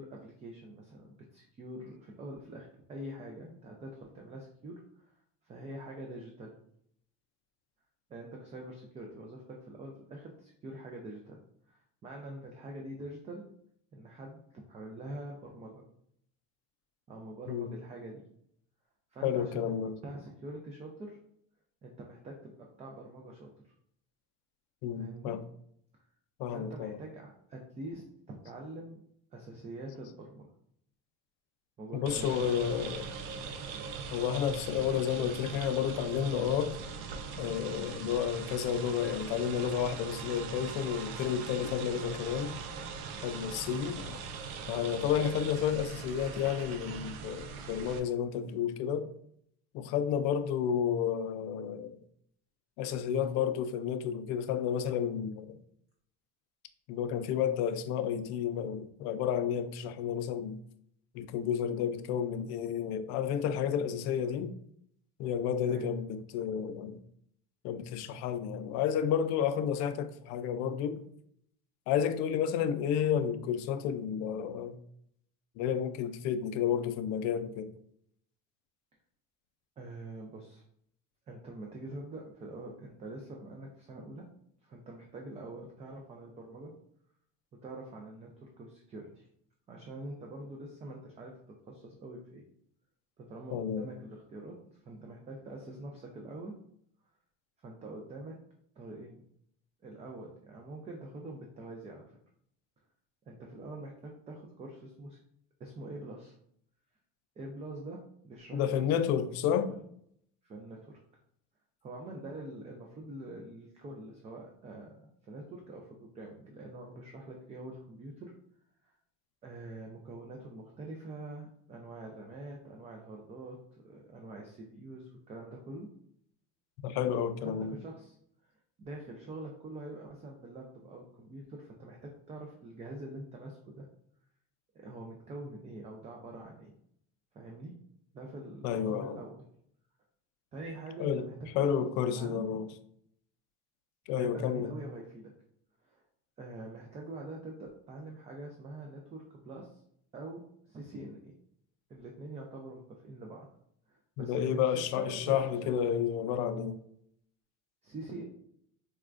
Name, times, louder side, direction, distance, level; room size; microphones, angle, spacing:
voice 1, 0.0-5.1 5.4-6.6 8.1-11.4 11.7-13.5 13.9-15.8 17.1-18.2 19.1-19.8 20.0-21.2 21.8-23.7 25.0-25.3 26.5-28.0 28.4-29.0 29.3-30.5 31.8-32.8 33.3-33.5 65.7-65.9 79.8-80.6 81.3-84.3 84.6-86.7 87.6-89.3 89.7-91.4 91.7-92.4 93.2-96.6 97.6-98.4 98.8-99.2 99.8-102.0 103.3-105.2 105.6-106.3 107.4-108.8 109.7-109.8 110.4-111.2 111.8-118.3 118.8-118.9 119.4-125.9 127.4-128.2 128.8-133.9 134.7-136.7 137.3-137.8 138.1-139.3 140.5-141.6 142.2-142.6 144.1-145.3 145.8-146.0 146.4-149.8 150.1-151.3 151.9-153.5 153.9-155.7 157.8-158.2, right 2 dB, 20° right, 0.4 m, -45 dB
voice 2, 19.2-19.9 24.8-25.4 26.4-27.0 31.9-33.1 34.1-36.8 37.4-42.6 43.2-44.2 44.7-49.1 49.7-52.0 52.8-55.6 56.9-60.6 61.1-64.5 65.2-67.0 67.6-71.0 71.9-74.8 75.6-77.7 93.5-93.9 108.5-109.7 126.8-127.8 138.6-139.2 141.0-141.3 141.5-142.7 144.1-144.7 154.2-156.8, left 8 dB, 60° left, 0.4 m, -31 dB
sound 1, 32.1-48.0, right 5 dB, 75° right, 0.5 m, -41 dB
4.1 x 2.3 x 2.4 m
supercardioid pair, 130°, 30 cm